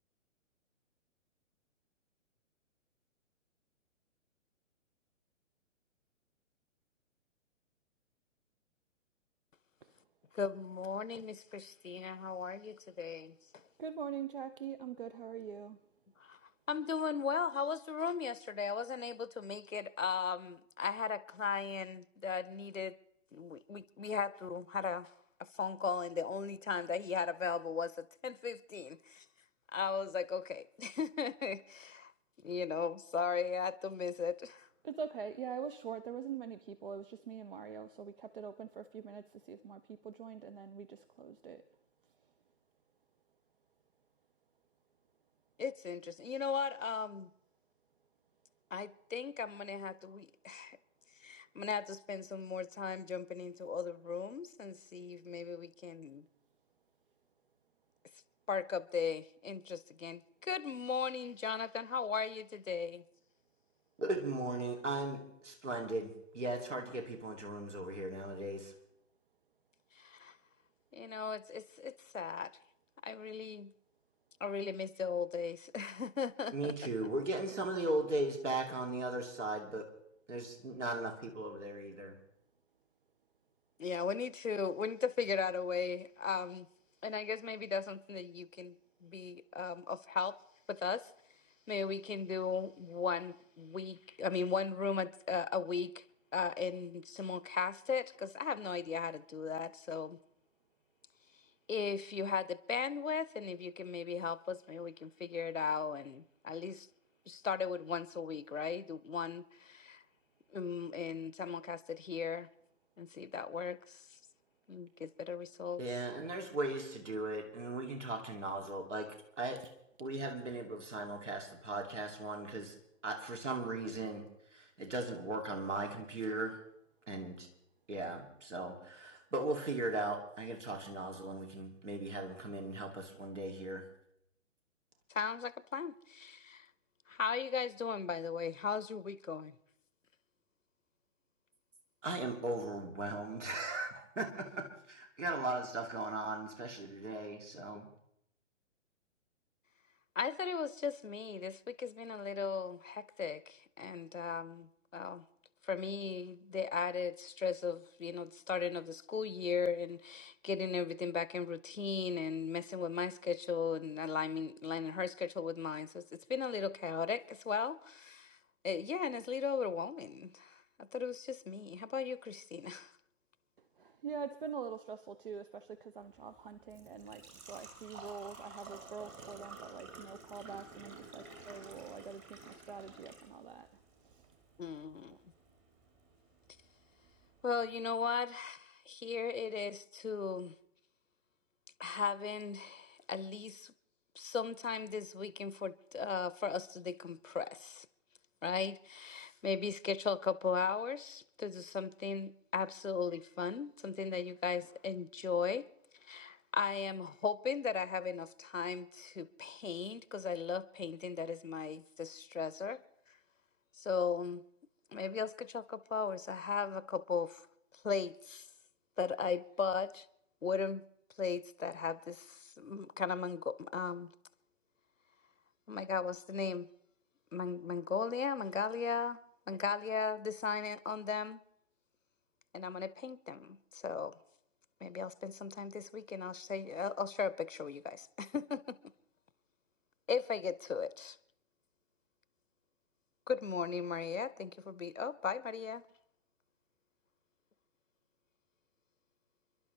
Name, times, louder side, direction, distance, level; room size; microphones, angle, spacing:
voice 1, 10.3-13.6 16.2-16.4 16.7-22.9 23.3-25.1 25.4-29.3 29.7-32.1 32.4-34.7 45.6-47.3 48.7-50.8 51.2-56.3 58.5-63.0 70.0-70.4 70.9-72.5 73.0-73.7 74.4-76.7 83.8-86.7 87.0-90.4 90.7-91.1 91.7-96.0 96.3-100.2 101.7-106.9 107.3-110.0 110.5-112.5 113.0-114.2 114.7-115.8 135.1-136.7 137.1-139.6 150.2-155.3 155.6-168.4 168.6-172.9 184.6-185.2 187.4-190.6 191.8-193.7 194.2-197.9 198.4-205.7 206.0-212.8 213.8-214.4 214.9-217.4 217.8-218.5 219.0-220.1 220.4-220.8 221.2-224.1 225.7-226.7 227.3-229.2 229.5-231.4 232.5-234.1 234.8-238.8 240.1-241.2 243.3-245.8, left 6 dB, 75° left, 0.8 m, -37 dB
voice 2, 13.8-15.8 34.8-41.6 173.8-183.7 184.0-184.2, right 7 dB, 45° right, 0.6 m, -44 dB
voice 3, 64.0-68.7 76.5-79.9 80.3-82.1 115.8-119.6 120.0-122.7 123.0-126.6 127.1-127.5 127.9-133.9 142.0-147.9, right 2 dB, 65° right, 2.7 m, -38 dB
Engine / Trickle dribble / Fill (with liquid), 176.0-188.0, right 3 dB, 20° right, 1.9 m, -53 dB
29.5 x 11.5 x 3.3 m
figure-of-eight pair, 130°, 39 cm